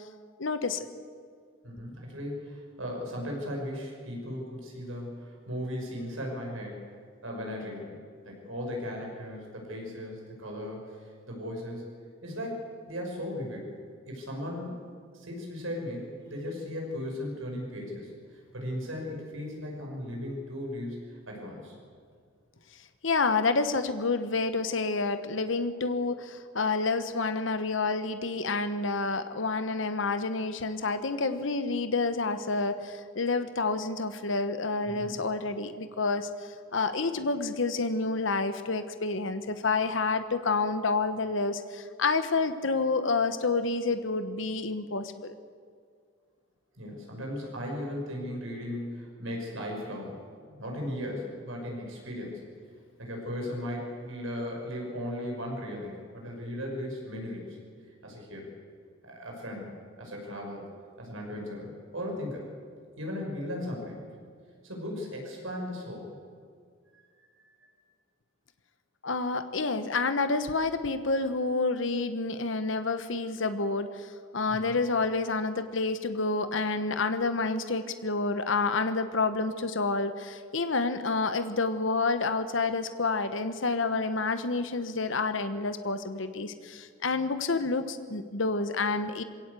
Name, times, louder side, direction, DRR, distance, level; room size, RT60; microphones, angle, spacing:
voice 1, 0.4-0.9 23.0-45.3 69.0-89.2, left 3 dB, 70° left, 10 dB, 1.1 m, -29 dB
voice 2, 1.6-6.8 7.2-8.0 8.2-10.8 11.3-11.8 12.2-12.6 12.8-13.6 14.1-18.1 18.5-21.7 34.8-35.2 46.8-50.2 50.4-52.3 53.0-57.5 58.0-58.5 59.0-59.7 60.0-60.6 61.0-62.5 63.0-64.0 64.6-66.2 74.5-74.8, left 1 dB, 80° right, 0 dB, 6.1 m, -37 dB
22.0 x 17.0 x 8.3 m, 2.1 s
head